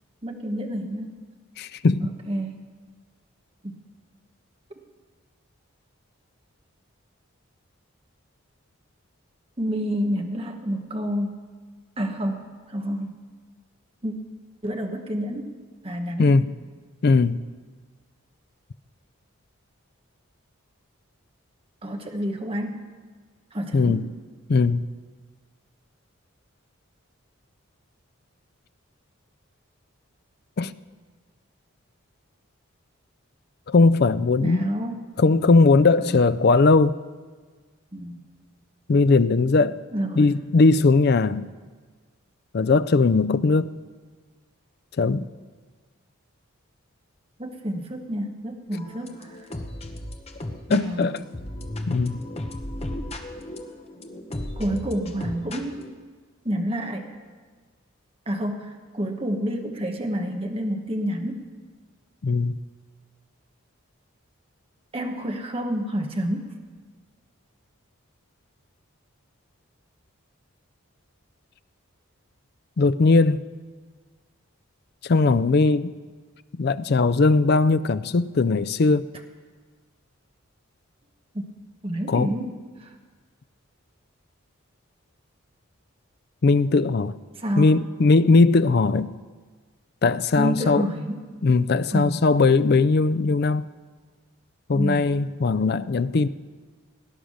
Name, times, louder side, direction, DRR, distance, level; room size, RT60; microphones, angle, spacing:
voice 1, 0.2-1.2 2.0-2.6 3.6-3.8 9.6-11.4 12.0-13.2 14.0-14.1 14.6-15.5 15.8-16.4 21.8-22.9 23.5-24.1 34.4-35.0 36.0-36.2 37.9-38.2 39.9-40.3 47.4-49.5 50.7-51.1 54.6-55.9 56.4-57.1 58.3-61.5 64.9-66.5 81.3-81.4 81.8-83.0 87.3-87.8 90.4-91.2 91.9-92.2 94.7-95.1, equal, 25° right, 4 dB, 1.1 m, -29 dB
voice 2, 1.6-2.1 16.2-16.4 17.0-17.4 23.7-24.0 24.5-24.8 30.6-30.7 33.7-34.7 35.2-37.0 38.9-39.8 40.2-41.5 42.5-43.7 45.0-45.2 50.7-51.1 51.9-52.2 62.2-62.5 72.8-73.4 75.0-75.9 76.6-79.1 82.1-82.3 86.4-87.1 87.6-89.1 90.0-90.9 91.4-93.7 94.7-96.3, left 3 dB, 50° left, 14 dB, 0.4 m, -19 dB
sound 1, 48.7-55.9, left 1 dB, 30° left, 1.0 m, -35 dB
17.5 x 10.0 x 6.4 m, 1.5 s
head